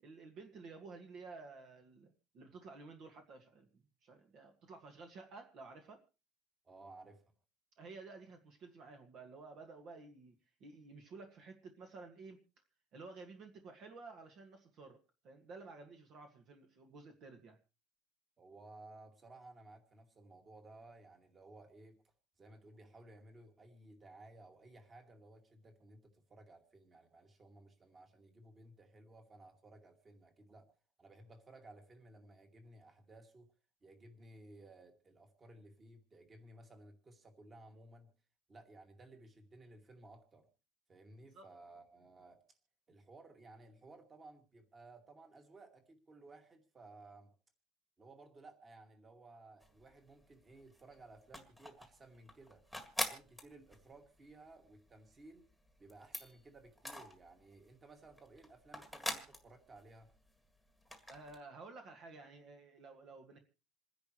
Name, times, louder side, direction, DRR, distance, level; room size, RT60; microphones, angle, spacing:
voice 1, 0.0-6.0 7.8-10.4 10.6-12.4 12.9-15.0 15.2-17.6 41.3-41.5 61.1-63.4, right 3 dB, 50° right, 4 dB, 1.9 m, -53 dB
voice 2, 6.6-7.2 18.4-22.0 22.4-30.7 31.0-33.5 33.8-38.1 38.5-40.5 40.9-42.4 42.9-47.4 48.0-52.6 53.0-55.5 55.8-60.1, right 2 dB, 20° right, 5 dB, 2.3 m, -58 dB
sound 1, 49.6-50.3 50.6-57.7 58.1-60.4 60.7-61.4, left 1 dB, ahead, 1.9 m, -44 dB
27.5 x 10.5 x 3.1 m, 0.31 s
cardioid pair, 155°, 0 cm